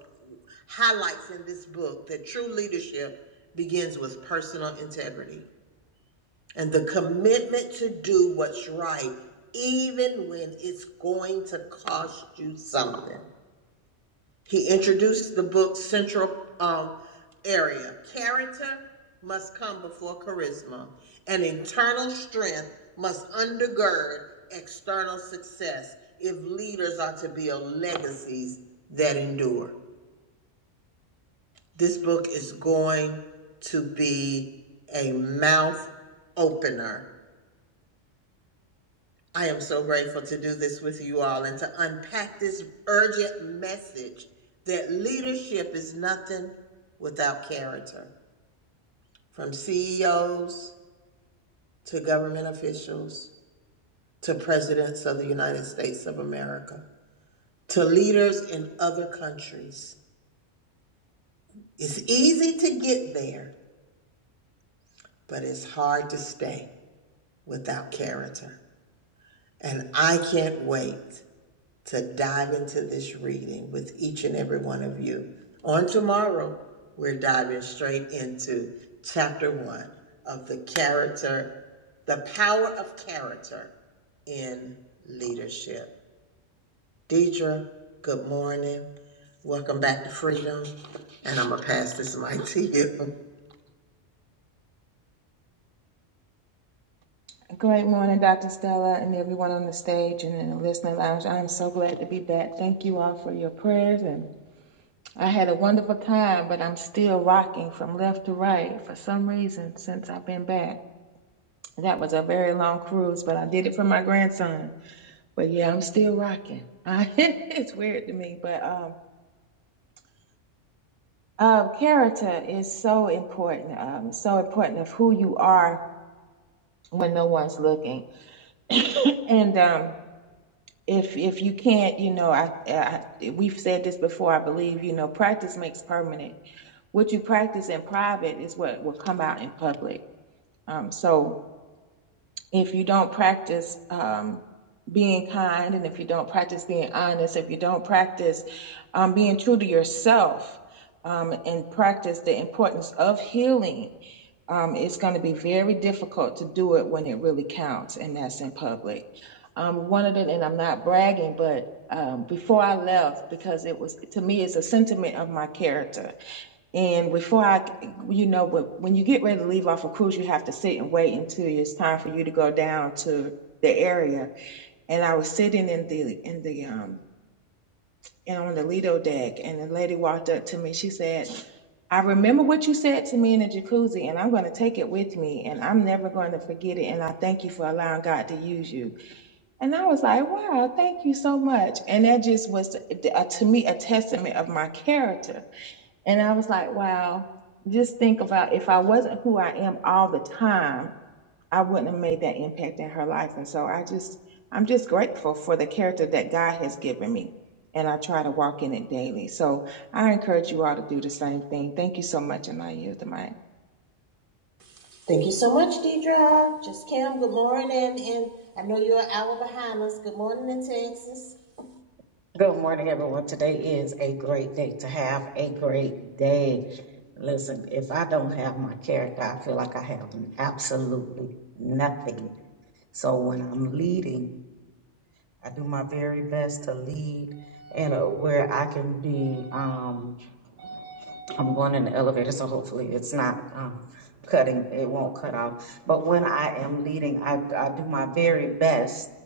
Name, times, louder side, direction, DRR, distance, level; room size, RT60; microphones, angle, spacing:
voice 1, 0.2-3.1 3.5-5.4 6.5-9.1 9.5-10.7 11.0-13.2 14.5-16.3 16.6-16.9 17.4-18.8 19.2-20.9 21.3-22.6 23.0-24.2 24.5-25.9 26.2-28.5 28.9-29.7 31.8-33.2 33.6-34.4 34.9-35.7 36.4-37.0 39.3-44.1 44.7-46.5 47.0-48.1 49.4-50.7 51.9-53.3 54.2-56.8 57.7-59.9 61.8-63.5 65.3-66.6 67.5-68.6 69.6-71.0 71.9-75.2 75.6-76.5 77.0-78.7 79.0-79.9 80.2-81.5 82.1-83.7 84.3-84.7 85.1-85.9 87.1-87.6 88.0-88.8 89.4-93.1 215.1-221.7, right 4 dB, 25° right, 5 dB, 1.3 m, -26 dB
voice 2, 97.6-104.3 105.2-110.8 111.8-115.0 115.4-118.9 121.4-125.8 126.9-128.0 128.3-128.4 128.7-129.9 130.9-136.3 136.9-140.0 140.7-141.3 142.5-144.4 144.9-161.6 161.9-163.1 163.4-166.5 166.7-173.3 173.6-177.0 178.3-181.5 181.9-189.2 189.6-195.8 196.1-197.2 197.6-200.9 201.5-204.1 204.5-207.3 207.7-213.3, right 7 dB, 85° right, 8 dB, 1.2 m, -24 dB
voice 3, 222.3-226.8 227.2-232.3 232.9-234.3 235.4-240.2 240.6-249.1, right 4 dB, 70° right, 9 dB, 1.5 m, -26 dB
29.5 x 13.0 x 8.1 m, 1.4 s
omnidirectional pair, 1.3 m